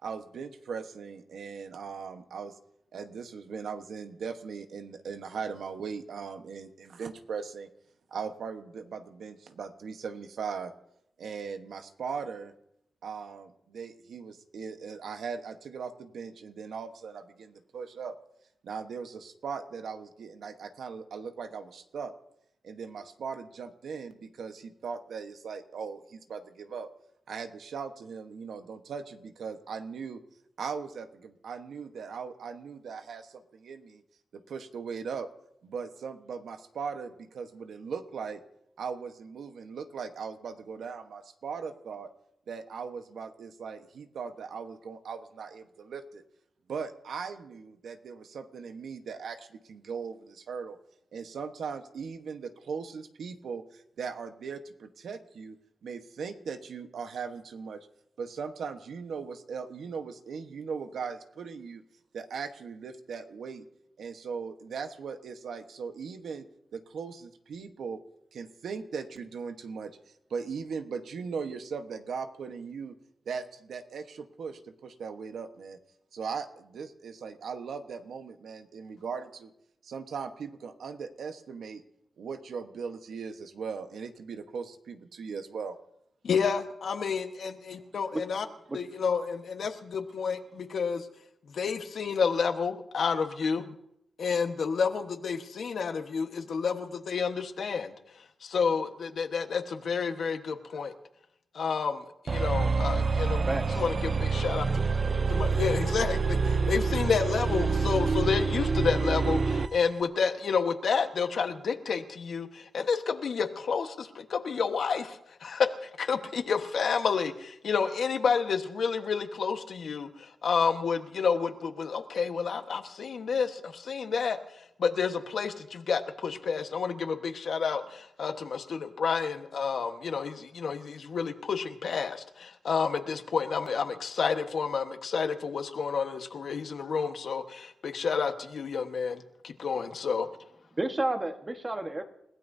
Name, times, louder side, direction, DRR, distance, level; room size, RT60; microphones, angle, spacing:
voice 1, 0.0-2.5 2.9-7.7 8.1-10.7 11.2-12.5 13.0-18.1 18.6-22.1 22.6-26.9 27.3-30.2 30.6-34.0 34.3-35.3 35.6-38.4 38.8-42.1 42.5-46.2 46.7-50.8 51.1-55.6 55.8-57.9 58.2-61.8 62.1-63.6 64.0-66.4 66.7-68.0 68.3-70.0 70.3-72.9 73.2-75.8 76.1-79.5 79.8-81.8 82.2-85.8, right 5 dB, 85° right, 7 dB, 1.2 m, -39 dB
voice 2, 86.2-88.5 88.7-91.1 91.5-93.7 94.2-97.9 98.4-100.9 101.5-104.7 105.3-124.4 124.8-140.3, left 5 dB, 65° left, 6 dB, 1.3 m, -30 dB
sound 1, 102.3-109.8, right 4 dB, 40° right, 0.6 m, -27 dB
voice 3, 103.5-103.8 140.7-142.0, right 2 dB, 20° right, 6 dB, 1.4 m, -31 dB
30.0 x 16.0 x 2.7 m, 0.78 s
wide cardioid pair, 140°, 0 cm